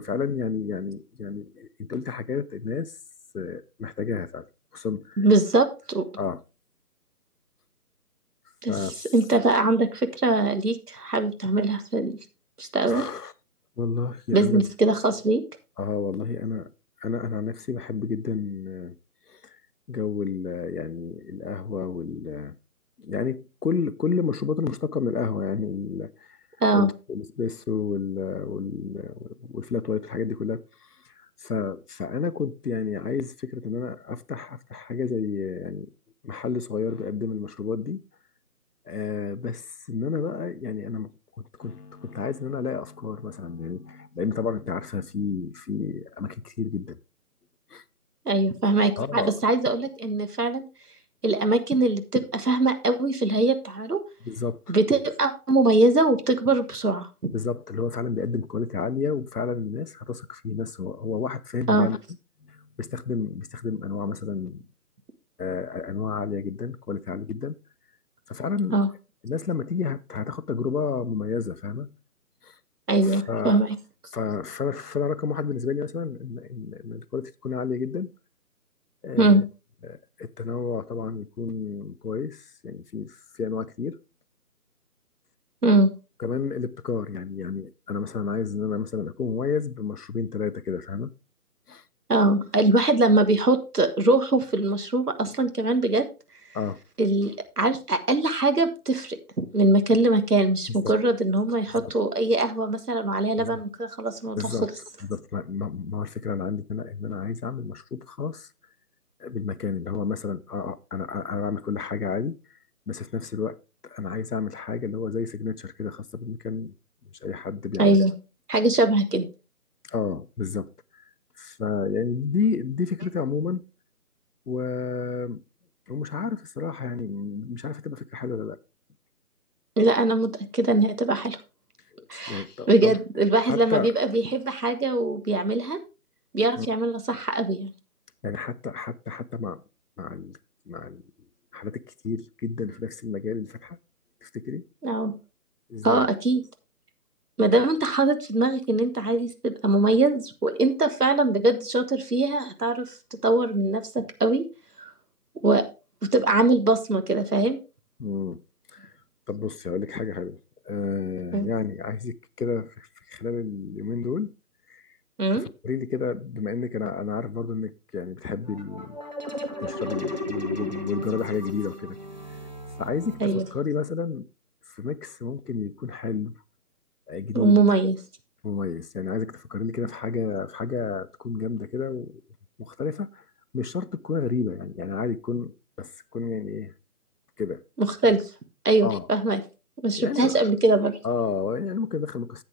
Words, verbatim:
فعلًا يعني يعني يعني أنتِ قُلتِ حاجات الناس محتاجاها فعلًا، خصوصًا بالضبط و آه. ف بس أنت بقى عندك فكرة ليك حابب تعملها في المستقبل؟ والله أنا business كده خاص بيك؟ آه والله أنا أنا أنا عن نفسي باحب جدًا جو ال يعني القهوة وال يعني كل كل المشروبات المشتقة من القهوة يعني ال ال آه. الإسبريسو وال وال والflat white والحاجات دي كلّها. ف فأنا كنت يعني عايز فكرة إن أنا أفتح أفتح حاجة زي يعني محل صغير بيقدّم المشروبات دي، آآ بس إن أنا بقى يعني أنا م كنت كنت كنت عايز إن أنا ألاقي أفكار مثلًا يعني لإن طبعًا أنتِ عارفة في في أماكن كتير جدًا. أيوه فاهماك، ع آه. بس عايزة أقول لك إن فعلًا الأماكن اللي بتبقى فاهمة أوي في الهي بتاعته، بالضبط. بتبقى مميزة وبتكبر بسرعة. بالضبط، اللي هو فعلًا بيقدّم quality عالية وفعلًا الناس هتثق فيه، بس هو هو واحد فاهم بيعمل آه. إيه، بيستخدم بيستخدم أنواع مثلًا آآ أنواع عالية جدًا، quality عالي جدًا، ففعلًا آه. الناس لمّا تيجي هت هتاخد تجربة مميزة فاهمة؟ أيوه ف فاهماك. ف فأنا فأنا رقم واحد بالنسبة لي مثلًا إن إن إن الquality تكون عالية جدًا، آآ إمم. التنوُّع طبعًا يكون كويس، يعني في في أنواع كتير. إمم. كمان الابتكار، يعني يعني أنا مثلًا عايز إن أنا مثلًا أكون مميز بمشروبين تلاتة كده فاهمة؟ آه، الواحد لمّا بيحط روحه في المشروب أصلًا كمان بجد، آه. ال عارف أقل حاجة بتفرق من مكان لمكان، مش بالضبط. مجرد إن هُم بالضبط. يحطوا أي قهوة مثلًا وعليها لبن بالضبط. وكده خلاص الموضوع بالضبط. خلص. بالضبط. ما ما ما هو الفكرة اللي عندي إن أنا إن أنا عايز أعمل مشروب خاص بالمكان، اللي هو مثلًا آه، آه، أنا أ أنا باعمل كل حاجة عادي، بس في نفس الوقت أنا عايز أعمل حاجة اللي هو زي signature كده خاصة بالمكان، مش أي حد بيعملها. أيوه، حاجة شبه كده. آه، بالضبط. فيعني دي دي فكرتي عمومًا، و ومش عارف الصراحة يعني مش عارف هتبقى فكرة حلوة والّا لأ. لأ، أنا متأكدة إن هي هتبقى حلوة. يعني ط طب بجد الواحد لمّا حتى بيبقى بيحب حاجة وبيعملها، بيعرف إمم. يعملها صح أوي يعني. يعني حتى حتى حتى مع مع ال مع المحلات الكتير جدًا في نفس المجال اللي فاتحة، تفتكري؟ آه. آه إزاي؟ أكيد. ما دام أنت حاطط في دماغك إن أنت عايز تبقى مميز، وأنت فعلًا بجد شاطر فيها، هتعرف تطوّر من نفسك أوي، و وتبقى عامل بصمة كده فاهم؟ إمم. طب بُصّي هاقول لِك حاجة حلوة، آآ إمم. يعني عايزِك كده في في خلال اليومين دول إمم. تفكّري لي كده بما إنِّك أنا أنا عارف برضه إنِّك يعني بتحبي ال تشربي و و وتجرّبي حاجات جديدة وكده، فعايزِك أيوه. تفكّري مثلًا في mix ممكن يكون حلو، آآ جديد، ومميز. مميز، يعني عايزِك تفكّري لي كده في حاجة في حاجة تكون جامدة كده ومختلفة، مش شرط تكون غريبة يعني، يعني عادي تكون بس تكون يعني إيه، كده. مختلفة. أيوه آه. فاهماك. ما يعني شربتهاش قبل كده برضه. آه، يعني ممكن ندخّل مكس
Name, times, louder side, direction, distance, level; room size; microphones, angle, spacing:
voice 1, 0.0-3.0 3.3-4.5 4.7-5.2 6.2-6.4 8.7-9.1 12.9-13.3 13.8-14.6 15.8-16.7 17.0-19.0 19.3-19.6 19.9-22.6 23.0-26.4 26.7-35.9 36.2-38.0 38.9-47.0 47.7-47.8 49.0-49.3 54.2-54.8 57.3-62.0 62.4-64.6 65.4-67.6 68.3-68.8 69.2-72.0 72.4-72.6 73.0-73.6 74.1-78.1 79.0-79.4 79.8-84.0 86.2-91.1 91.7-91.8 96.5-96.8 100.8-100.9 101.8-102.0 103.4-103.6 104.3-104.7 105.0-108.5 109.2-112.4 112.9-116.7 117.2-118.0 119.9-120.7 120.9-121.1 121.4-123.6 124.5-125.4 125.9-128.6 131.9-133.0 133.4-133.9 136.6-136.7 138.2-139.6 140.0-140.4 140.7-141.0 141.5-143.8 144.2-144.7 145.7-146.0 158.0-158.4 158.7-158.9 159.3-160.4 160.7-164.3 164.7-164.8 165.3-169.0 169.6-172.0 172.8-174.2 174.7-176.4 177.1-177.6 178.4-182.2 182.6-183.2 183.5-186.7 187.4-187.6 188.8-189.1 190.0-190.5 191.0-192.4, left 5 dB, 80° left, 0.8 m, -30 dB
voice 2, 5.2-6.0 8.6-8.8 9.1-12.2 12.6-13.0 14.3-15.4 26.6-26.9 48.2-50.6 51.2-54.0 54.7-57.1 61.7-61.9 68.7-68.9 72.9-73.8 79.2-79.4 85.6-85.9 92.1-96.0 97.0-104.7 117.8-118.1 118.5-119.3 129.8-131.4 132.1-135.8 136.3-137.7 144.8-145.1 145.8-146.4 147.4-154.4 154.8-154.9 155.4-155.6 156.0-157.6 161.3-161.5 165.2-165.5 173.2-173.5 177.3-178.0 187.8-188.3 188.6-189.4 189.8-191.0, right 2 dB, 80° right, 1.5 m, -22 dB
Synth In, 168.5-173.9, left 1 dB, 30° right, 0.8 m, -35 dB
10.5 x 8.1 x 3.3 m
figure-of-eight pair, 155°, 46 cm